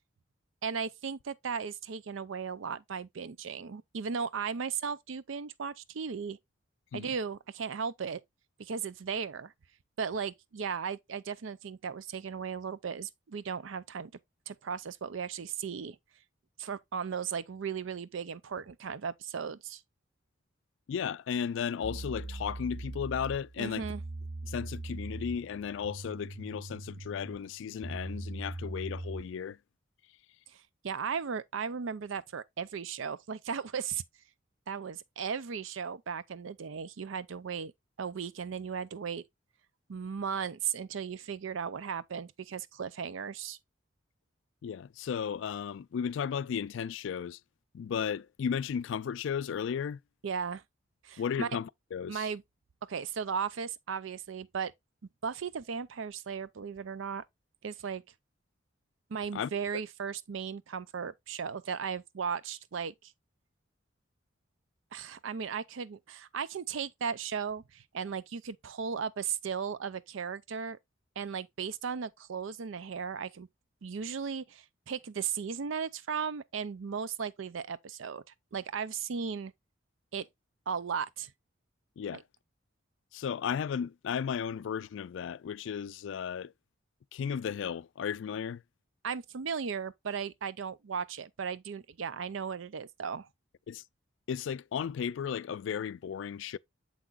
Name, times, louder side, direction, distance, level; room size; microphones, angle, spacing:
voice 1, 0.6-6.4 6.9-8.2 8.6-9.5 10.0-14.1 14.5-16.0 16.6-19.8 23.6-24.0 30.8-34.0 34.7-37.7 38.0-39.2 39.9-43.6 50.2-50.6 51.0-51.5 52.1-52.4 52.9-54.7 55.2-57.2 57.6-58.0 59.1-63.1 64.9-70.8 71.2-73.5 73.8-78.2 78.5-79.5 80.1-80.3 80.7-81.3 82.1-82.2 89.0-93.3, right 6 dB, 75° right, 0.5 m, -36 dB
voice 2, 20.9-23.9 24.4-29.6 44.6-47.4 47.7-50.0 51.2-52.3 59.3-59.5 82.0-82.2 83.1-86.5 87.1-88.6 93.7-93.8 94.3-96.6, left 7 dB, 70° left, 0.3 m, -35 dB
sound 1, 21.8-29.3, right 2 dB, 20° right, 0.4 m, -41 dB
7.1 x 5.9 x 2.4 m
head